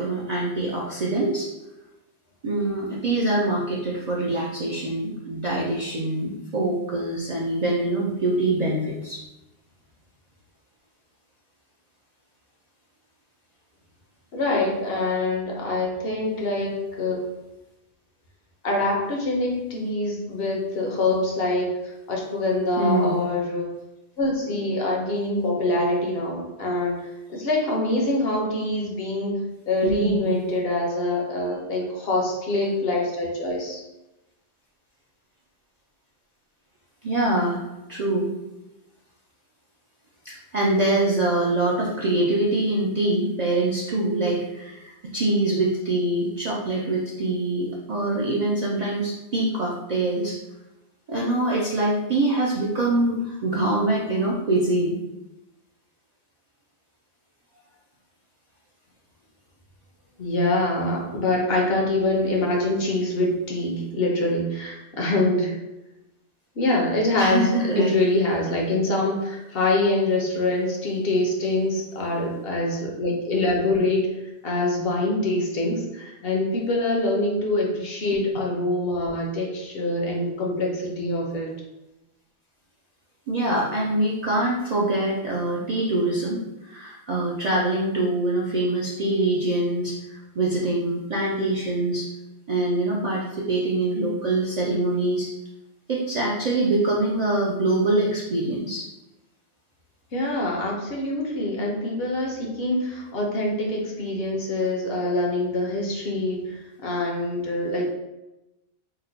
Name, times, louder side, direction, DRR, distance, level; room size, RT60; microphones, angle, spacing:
voice 1, 0.0-1.5 2.4-9.2 22.8-23.2 29.8-30.4 37.0-37.6 37.9-38.3 40.2-50.4 51.1-54.9 67.2-68.0 83.3-92.1 92.5-95.3 95.9-98.9, right 2 dB, 60° right, -4 dB, 0.4 m, -24 dB
voice 2, 14.3-17.2 18.6-23.7 24.2-33.8 60.2-65.6 66.6-74.1 74.4-81.5 100.1-107.9, left 2 dB, 60° left, -1 dB, 0.8 m, -25 dB
2.9 x 2.1 x 3.8 m, 0.97 s
omnidirectional pair, 1.2 m